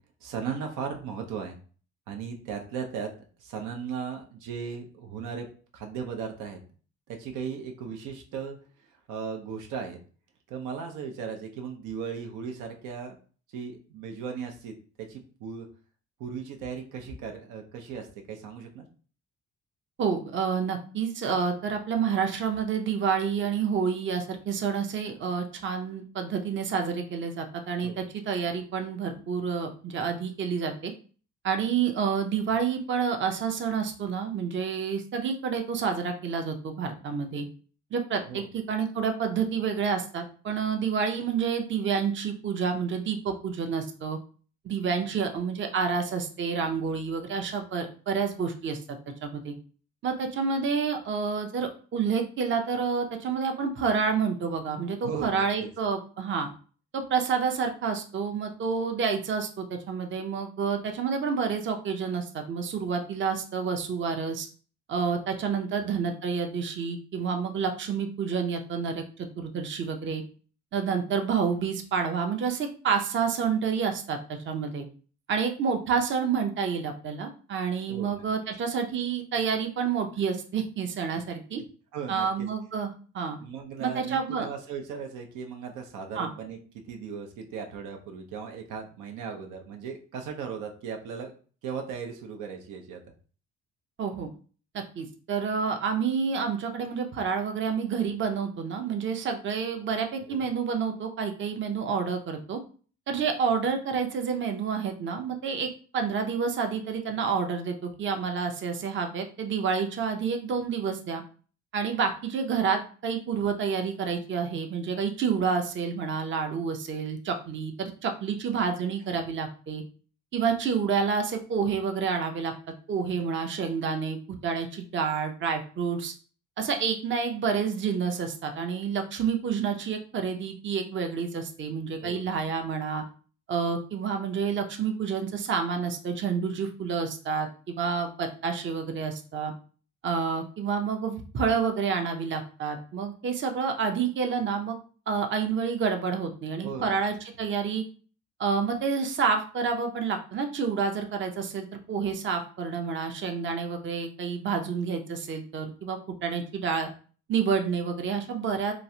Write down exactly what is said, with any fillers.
सणांना फार महत्त्व आहे आणि त्यातल्या त्यात सणांना जे होणारे खाद्यपदार्थ आहेत, त्याची काही एक विशिष्ट अ, गोष्ट आहे. तर मला असं विचारायचं आहे, की मग दिवाळी, होळीसारख्या जी मेजवानी असते, त्याची पू पूर्वीची तयारी कशी कर अ, कशी असते? काही सांगू शकणार? हो, अ, नक्कीच. अ, तर आपल्या महाराष्ट्रामध्ये दिवाळी आणि होळी यासारखे सण असे अ, छान पद्धतीने साजरे केले जातात आणि हो. त्याची तयारी पण भरपूर अ, म्हणजे आधी केली जाते. आणि अ, दिवाळी पण असा सण असतो ना, म्हणजे सगळीकडे तो साजरा केला जातो भारतामध्ये. म्हणजे प्रत्येक हो. ठिकाणी थोड्या पद्धती वेगळ्या असतात. पण अ, दिवाळी म्हणजे दिव्यांची पूजा म्हणजे दीपपूजन असतं. दिव्यांची अ, म्हणजे आरास असते, रांगोळी वगैरे अशा ब बऱ्याच गोष्टी असतात त्याच्यामध्ये. मग त्याच्यामध्ये अ, जर उल्लेख केला तर अ, त्याच्यामध्ये आपण फराळ म्हणतो बघा. म्हणजे तो हो, फराळ एक नक्कीच. अ, हां, तो प्रसादासारखा असतो. मग तो द्यायचा असतो त्याच्यामध्ये. मग अ, त्याच्यामध्ये पण बरेच ऑकेजन असतात. मग सुरुवातीला असतं वसुबारस. अ, त्याच्यानंतर धनत्रयोदशी किंवा मग लक्ष्मीपूजन येतं, नरक चतुर्दशी वगैरे. तर नंतर भाऊबीज, पाडवा म्हणजे असे एक पाच सहा सण तरी असतात त्याच्यामध्ये. आणि एक मोठा सण म्हणता येईल आपल्याला आणि हो, मग अ, नक्कीच. त्याच्यासाठी तयारी पण मोठी असते सणासारखी. हो, अ, नक्कीच. मग अ, हां. मग न मग त्याच्या नेमकं ब मला असं विचारायचं आहे, की मग आता हां. साधारणपणे किती दिवस, किती आठवड्यापूर्वी किंवा एका महिन्या अगोदर म्हणजे कसं ठरवतात, की आपल्याला केव्हा तयारी सुरू करायची याची आता? हो, हो. नक्कीच. तर अ, आम्ही आमच्याकडे म्हणजे फराळ वगैरे आम्ही घरी बनवतो ना, म्हणजे सगळे बऱ्यापैकी अरे वाह! मेनू बनवतो. काही-काही मेनू ऑर्डर करतो. तर जे ऑर्डर करायचे जे मेनू आहेत ना, मग ते एक पंधरा दिवस आधी तरी त्यांना ऑर्डर देतो, की आम्हाला असे-असे हवेत. ते दिवाळीच्या आधी एक दोन दिवस द्या. आणि बाकी जे घरात काही पूर्वतयारी करायची आहे, म्हणजे काही चिवडा असेल म्हणा, लाडू असेल, चकली, तर चकलीची भाजणी करावी लागते. किंवा चिवड्याला असे पोहे वगैरे आणावे लागतात. पोहे म्हणा, शेंगदाणे, फुटाण्याची डाळ, ड्रायफ्रुट्स असं एक ना एक बरेच जिन्नस असतात आणि लक्ष्मीपूजनाची एक खरेदी ती एक वेगळीच असते. म्हणजे हो, काही लाह्या म्हणा अ, किंवा म्हणजे लक्ष्मीपूजनचं सामान असतं, झेंडूची फुलं असतात किंवा बत्ताशे वगैरे असतात अ, किंवा मग फळं वगैरे आणावी लागतात. मग हे सगळं आधी केलं ना, मग अ, ऐनवेळी गडबड होत नाही आणि हो, नक्कीच. फराळाची तयारी अ, मग ते साफ करावं पण लागतं ना, चिवडा जर करायचा असेल, तर पोहे साफ करणं म्हणा, शेंगदाणे वगैरे काही भाजून घ्यायचं असेल तर किंवा फुटाण्याची डाळ निवडणे वगैरे अशा बऱ्याच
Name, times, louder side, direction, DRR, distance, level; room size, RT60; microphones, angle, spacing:
voice 1, 0.2-1.6 2.1-3.1 3.4-5.5 5.7-6.6 7.1-8.6 9.1-10.0 10.5-13.2 13.5-15.7 16.2-18.8 27.8-28.0 38.3-38.5 55.0-55.7 65.8-65.9 77.9-78.2 81.1-81.6 81.9-82.5 83.4-86.6 86.9-91.3 91.6-93.0 100.3-100.5 132.0-132.3 146.6-147.0, right 6 dB, 90° right, 3 dB, 0.6 m, -37 dB
voice 2, 20.0-30.9 31.4-37.4 37.9-44.2 44.6-48.8 49.2-49.5 50.0-56.5 56.9-64.5 64.9-70.2 70.7-74.9 75.3-81.6 82.1-83.4 83.8-84.5 86.2-86.3 94.0-94.3 94.7-102.6 103.1-111.2 111.7-119.8 120.3-122.5 122.9-126.1 126.6-133.0 133.5-139.5 140.0-144.8 145.1-147.8 148.4-156.9 157.3-158.7, right 6 dB, 40° right, 5 dB, 0.5 m, -29 dB
3.0 x 2.4 x 2.7 m, 0.40 s
cardioid pair, 90°, 30 cm